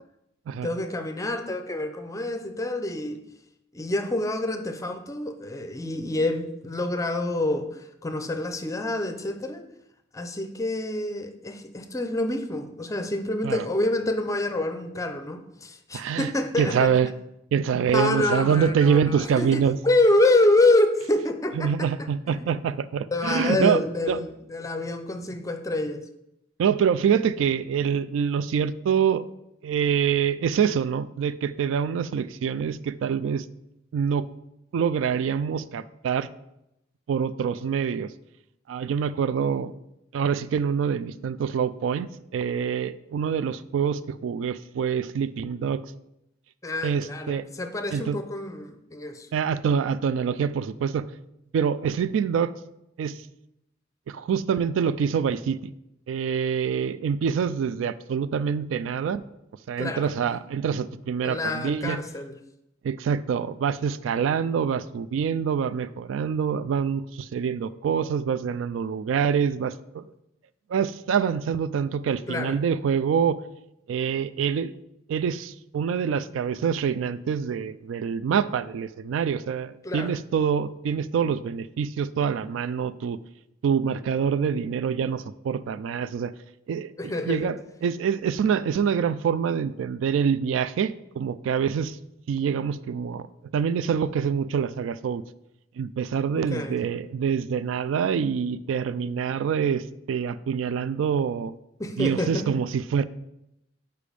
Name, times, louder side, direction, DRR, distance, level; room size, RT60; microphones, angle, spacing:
voice 1, 0.6-3.2 3.7-9.6 10.1-16.9 17.8-22.6 23.1-26.0 46.6-49.3 59.8-60.1 61.2-62.3 72.3-72.6 79.8-80.2 87.0-87.5 96.3-96.8 101.8-102.5, left 2 dB, 15° left, 7 dB, 0.5 m, -27 dB
voice 2, 15.9-16.3 16.6-17.1 17.5-19.8 21.6-23.8 24.1-24.3 26.6-29.3 29.6-33.5 33.9-34.3 34.7-36.3 37.1-38.1 38.7-39.7 40.1-45.8 46.8-47.4 47.9-48.2 49.3-51.1 51.5-52.5 53.0-53.2 54.1-55.7 56.1-59.2 59.7-62.0 62.8-70.0 70.7-73.4 73.9-74.7 75.1-83.2 83.6-86.3 86.7-92.0 92.3-93.3 93.5-95.2 95.8-101.5 102.0-103.0, right 7 dB, 85° right, 15 dB, 0.3 m, -25 dB
5.1 x 4.6 x 5.1 m, 0.84 s
head